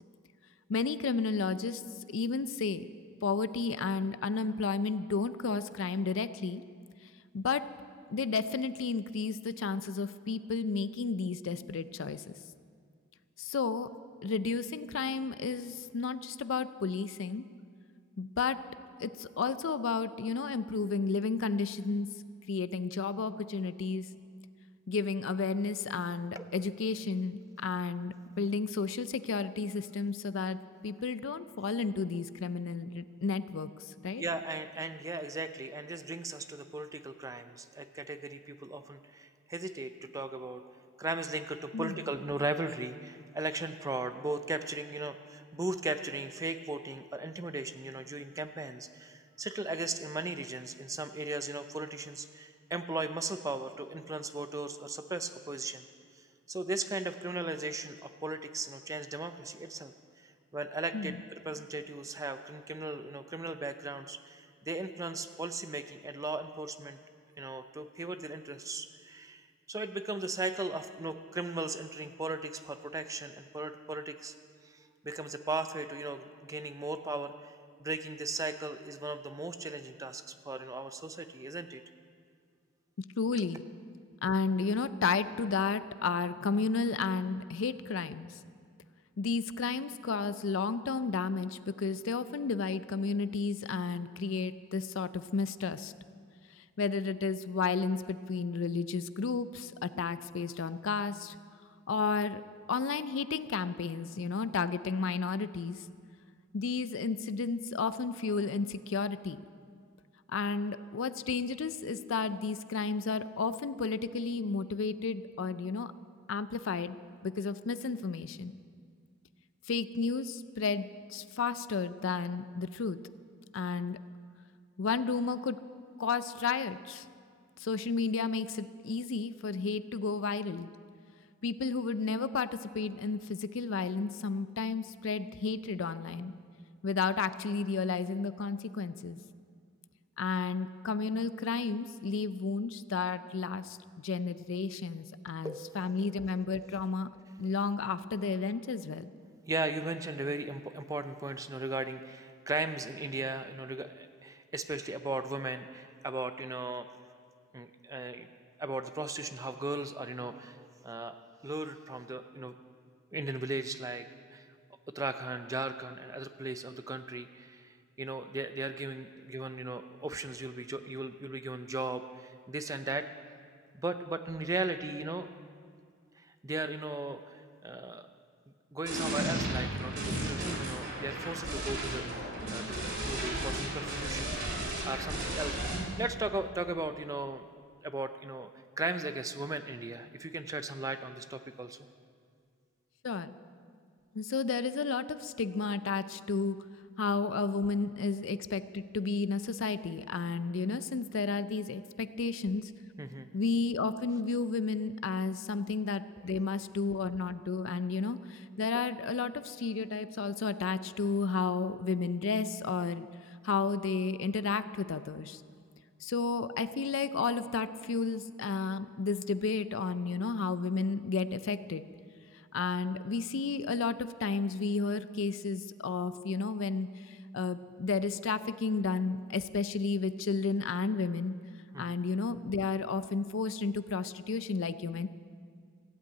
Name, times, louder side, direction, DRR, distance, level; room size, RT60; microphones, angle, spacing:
voice 1, 0.7-1.8 2.1-2.8 3.2-6.6 7.3-7.6 8.1-12.2 13.4-13.9 14.2-17.4 18.2-18.6 19.0-22.1 22.5-24.0 24.9-30.6 30.8-34.2 41.7-42.1 60.9-61.2 83.2-83.6 84.2-88.3 89.2-95.9 96.8-101.3 101.9-102.4 102.7-105.8 106.5-109.4 110.3-115.9 116.3-117.0 117.2-118.6 119.7-123.0 123.5-124.0 124.8-125.6 126.0-127.0 127.6-130.7 131.4-136.3 136.8-139.2 140.2-143.8 144.0-147.1 147.4-149.1 193.0-193.3 194.1-196.6 197.0-202.7 203.3-213.1 213.4-215.4 216.0-221.8 222.5-231.3 231.8-235.1, left 4 dB, 75° left, 14 dB, 0.5 m, -32 dB
voice 2, 34.2-40.6 41.0-55.8 56.2-59.9 60.2-67.0 67.4-74.3 74.6-81.8 145.4-145.9 149.5-156.9 157.5-158.3 158.6-161.2 161.4-162.5 163.1-164.0 164.3-164.5 164.9-173.0 173.7-175.3 176.2-178.0 178.7-182.8 183.0-187.4 187.8-188.5 188.8-191.8 203.0-203.3 231.7-232.0, right 2 dB, 15° right, 10 dB, 0.5 m, -37 dB
sound 1, 178.9-185.8, right 1 dB, 55° right, 4.2 m, -34 dB
15.5 x 8.3 x 8.7 m, 2.1 s
head